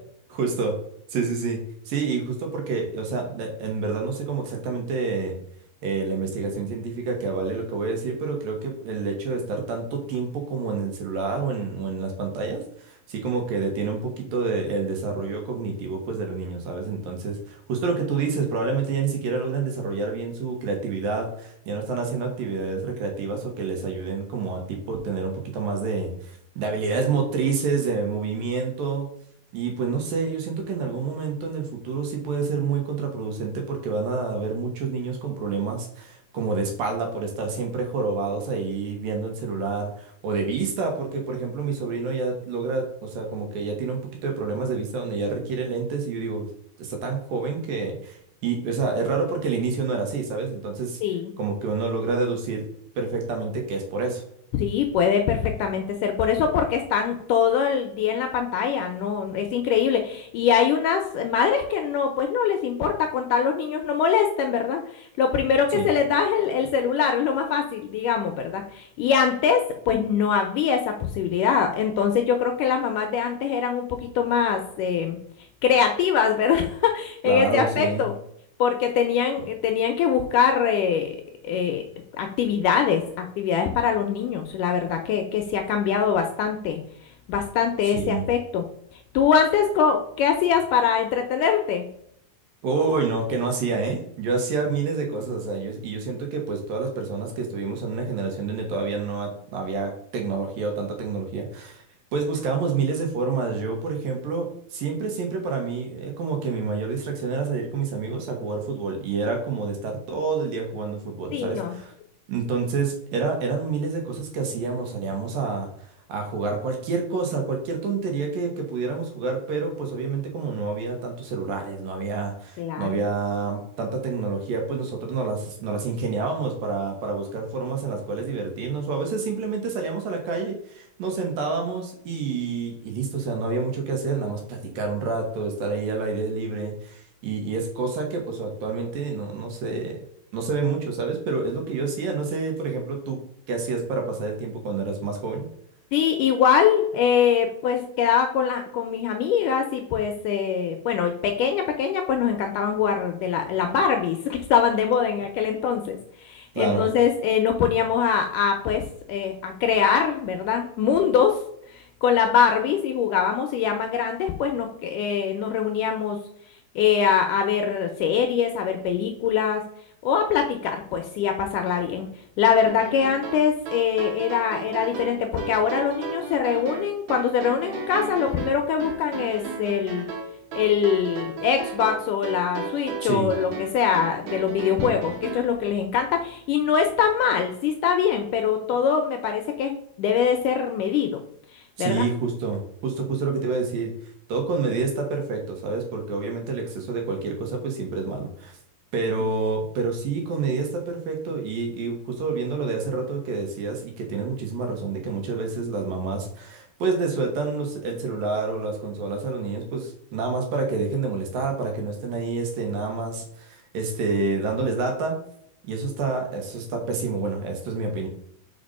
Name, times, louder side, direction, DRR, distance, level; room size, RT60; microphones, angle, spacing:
voice 1, 0.3-0.7 1.1-1.6 1.9-5.3 5.8-29.1 29.5-46.5 46.8-51.0 51.4-52.6 53.0-54.2 65.7-65.9 77.3-78.0 87.8-88.3 92.6-101.8 102.1-111.9 112.3-115.7 116.1-139.9 140.3-143.2 143.5-145.5 156.5-156.8 183.0-183.3 191.8-193.9 194.3-198.5 198.9-215.2 215.7-218.1, right 4 dB, 70° right, 3 dB, 2.9 m, -28 dB
voice 2, 51.0-51.3 54.5-75.2 75.6-78.1 78.6-81.2 81.4-81.8 82.1-86.8 87.3-88.6 89.1-91.9 111.3-111.7 122.6-122.9 145.9-158.8 159.1-161.4 161.7-166.2 166.8-169.6 170.0-172.1 172.4-180.0 180.5-191.2 191.5-192.0, left 7 dB, 80° left, 4 dB, 2.0 m, -23 dB
happy chord progression, 172.6-185.5, right 4 dB, 90° right, 3.0 m, -34 dB
5.1 x 5.1 x 5.4 m, 0.73 s
omnidirectional pair, 4.3 m